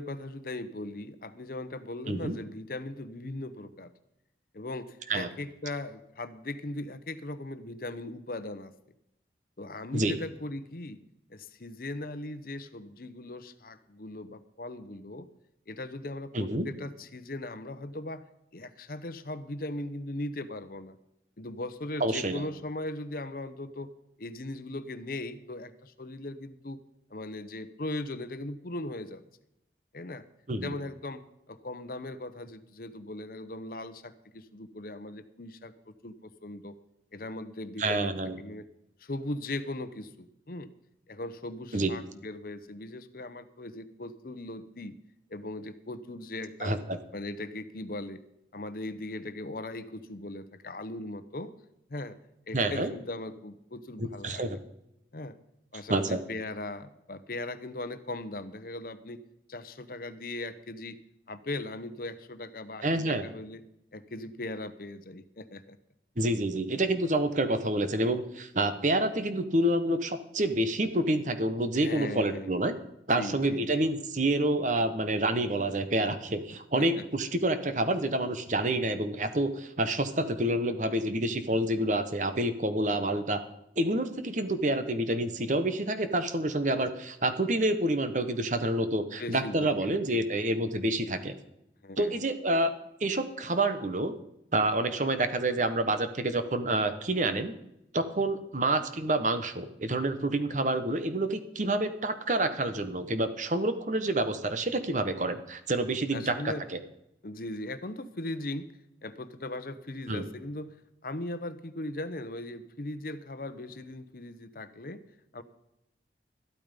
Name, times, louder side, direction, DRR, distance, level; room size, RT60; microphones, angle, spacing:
voice 1, 0.0-3.9 4.5-8.7 9.6-11.0 11.3-15.3 15.7-18.2 18.5-21.0 21.4-23.9 24.2-26.8 27.1-29.2 29.9-30.3 30.6-31.2 31.5-35.7 36.0-36.7 37.1-38.6 39.0-40.7 41.1-45.0 45.3-46.8 47.1-48.2 48.5-51.5 51.9-52.2 52.5-54.4 55.1-55.4 55.7-59.2 59.5-61.0 61.3-63.6 63.9-65.8 71.7-72.5 73.1-73.6 76.8-77.0 89.2-90.2 91.8-92.2 106.1-106.6 107.2-108.6 109.0-110.8 111.0-115.0 115.3-115.4, left 2 dB, 55° left, 12 dB, 0.9 m, -39 dB
voice 2, 2.1-2.4 5.1-5.3 9.9-10.2 16.3-16.7 22.0-22.4 30.5-30.7 37.8-38.4 41.7-41.9 46.6-47.0 52.5-52.9 54.0-54.6 55.9-56.2 62.8-63.3 66.2-72.7 73.1-83.4 83.8-91.3 92.0-92.7 93.0-94.1 94.5-97.5 97.9-106.8 110.1-110.2, right 1 dB, 45° right, 10 dB, 1.2 m, -28 dB
13.5 x 12.5 x 5.2 m, 0.82 s
head